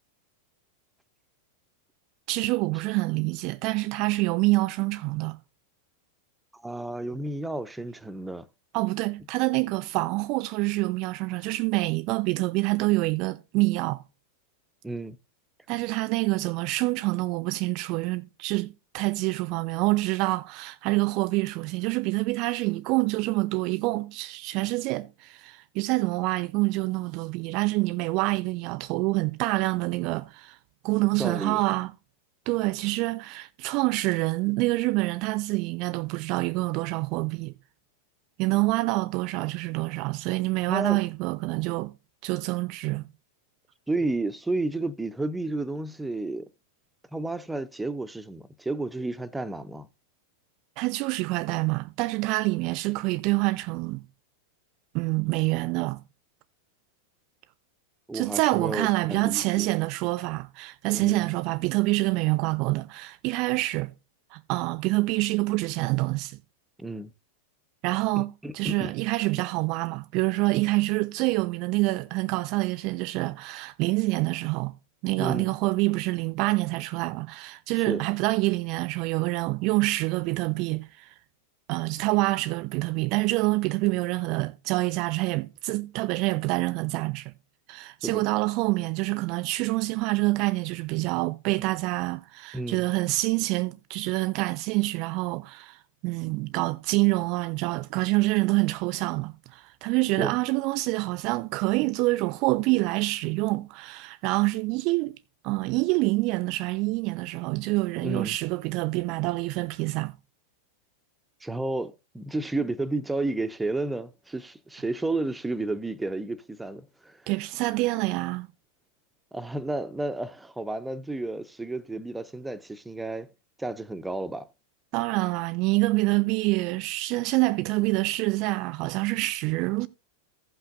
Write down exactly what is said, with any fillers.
其实我不是很理解，但是它是由密钥生成的。啊，由密钥生成的。哦，不对，它的那个防护措施是由密钥生成，就是每一个比特币它都有一个密钥，嗯，但是它那个怎么生成的我不清楚，因为这太技术方面了。我只知道它这个货币属性，就是比特币它是一共就这么多，一共全世界你再怎么挖，一共就那么多币，但是你每挖一个，你要投入很大量的那个功能损算力。耗啊。对，其实创始人那个日本人他自己应该都不知道一共有多少货币。你能挖到多少就是多少，所以你每挖到一那个，可能就就增值。所以，所以这个比特币这个东西，它挖出来的结果是什么？结果就是一串代码吗？它就是一块代码，但是它里面是可以兑换成嗯美元的。就我还是没在我看来，比有太较浅显理解。的说法，在浅显的嗯说法，比特币是跟美元挂钩的。一开始，呃，比特币是一个不值钱的东西，嗯然后就是一开始比较好挖嘛，比如说一开始就是最有名的那个很搞笑的一个事情，就是零几年的时候，那个那个嗯，货币不是零八年才出来嘛，就是是。还不到一零年的时候，有个人用十个比特币，呃，他挖了十个比特币，但是这个东西比特币没有任何的交易价值，它也自它本身也不带任何价值。是的。结果到了后面，就是可能去中心化这个概念就是比较被大家觉嗯得很新鲜，就觉得很感兴趣，然后嗯，搞金融啊，你知道，搞金融这些人都很抽象嘛，他们就觉得是。啊，这个东西好像可以作为一种货币来使用，然后是一嗯一零年的时候还是一一年的时候，就有人用嗯，十个比特币买到了一份披萨。然后这十个比特币交易给谁了呢？是谁谁收了这十个比特币给了一个 P 三呢？给披萨店了呀。啊，那那啊好吧，那这个十个比特币到现在其实应该价值很高了吧？当然啦，你一个比特币现现在比特币的市价好像是十。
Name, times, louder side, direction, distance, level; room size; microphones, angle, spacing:
voice 1, 2.3-5.4 8.7-14.0 15.7-25.1 25.4-30.5 30.8-31.9 32.5-37.5 38.4-41.9 42.2-43.1 50.8-54.0 54.9-56.0 58.1-63.9 64.3-66.3 67.8-74.7 75.0-80.9 81.7-87.3 87.7-95.7 96.0-99.3 99.8-105.2 105.4-110.1 117.3-118.5 124.9-129.9, right 22 dB, 40° right, 0.7 m, -26 dB
voice 2, 6.5-8.5 14.8-15.2 31.2-31.6 40.7-41.0 43.9-46.5 47.1-49.9 58.1-59.7 60.9-61.3 66.8-67.1 68.1-68.9 75.2-75.5 77.8-78.0 88.0-88.2 92.5-92.9 100.2-100.3 108.0-108.4 111.4-117.3 119.3-123.3 123.6-124.5, right 2 dB, 5° right, 0.7 m, -32 dB
16.0 x 5.8 x 2.5 m
figure-of-eight pair, 90°, 0 cm